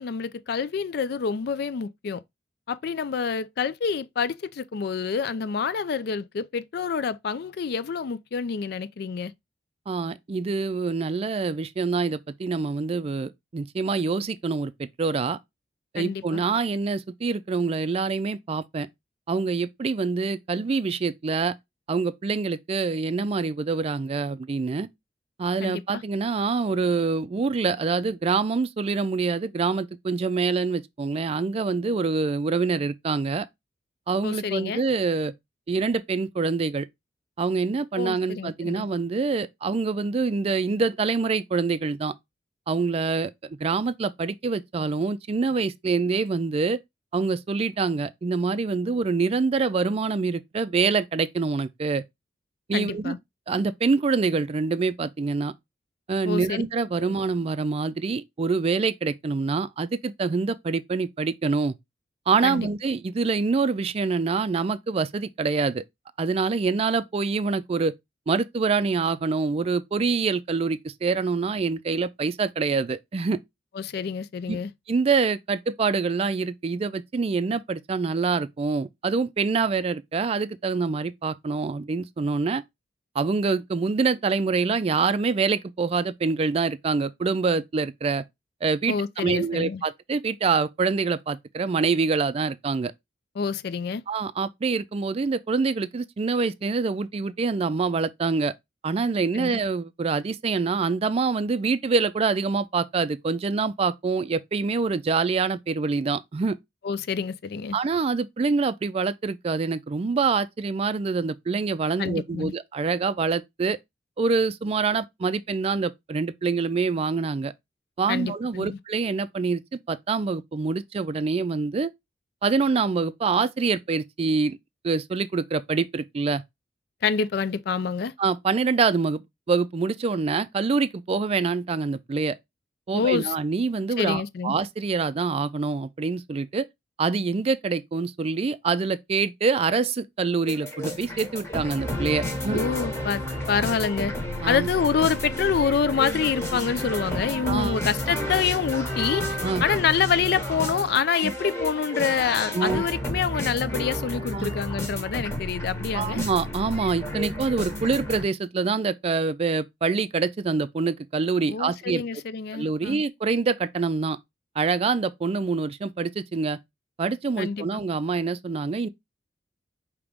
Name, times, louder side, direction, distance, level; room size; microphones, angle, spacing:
voice 1, 0.0-2.2 2.7-9.3 16.0-16.4 25.6-26.0 34.2-34.8 38.0-38.9 52.7-53.2 56.2-56.6 57.0-57.1 62.4-62.7 73.7-74.7 88.9-89.8 93.4-94.0 99.3-99.6 106.8-107.8 112.0-112.5 118.1-118.8 127.0-128.1 132.9-133.3 134.0-134.6 142.5-143.2 143.5-144.1 144.5-156.2 161.5-163.0 167.4-167.6, left 6 dB, 60° left, 0.4 m, -27 dB
voice 2, 9.9-15.4 15.9-18.9 19.3-21.6 21.9-24.9 25.4-33.5 34.1-35.3 35.7-36.9 37.4-42.1 42.7-43.3 43.6-46.8 47.1-52.0 52.7-53.2 53.5-55.5 56.1-61.8 62.3-65.8 66.2-67.9 68.3-73.4 74.5-74.6 74.9-82.6 83.2-88.2 88.6-92.9 94.1-98.5 98.8-106.6 107.7-113.8 114.2-117.5 118.0-119.6 119.9-121.9 122.4-124.6 124.8-126.4 128.2-132.4 132.9-136.7 137.0-142.6 144.4-144.7 147.5-147.8 149.4-149.6 151.2-151.3 152.5-152.8 154.3-154.5 155.9-162.0 162.5-164.2 164.6-166.6 167.0-168.9, right 4 dB, 35° right, 0.3 m, -25 dB
sound 1, 140.5-158.2, left 1 dB, 15° left, 1.1 m, -31 dB
5.1 x 2.9 x 3.4 m
head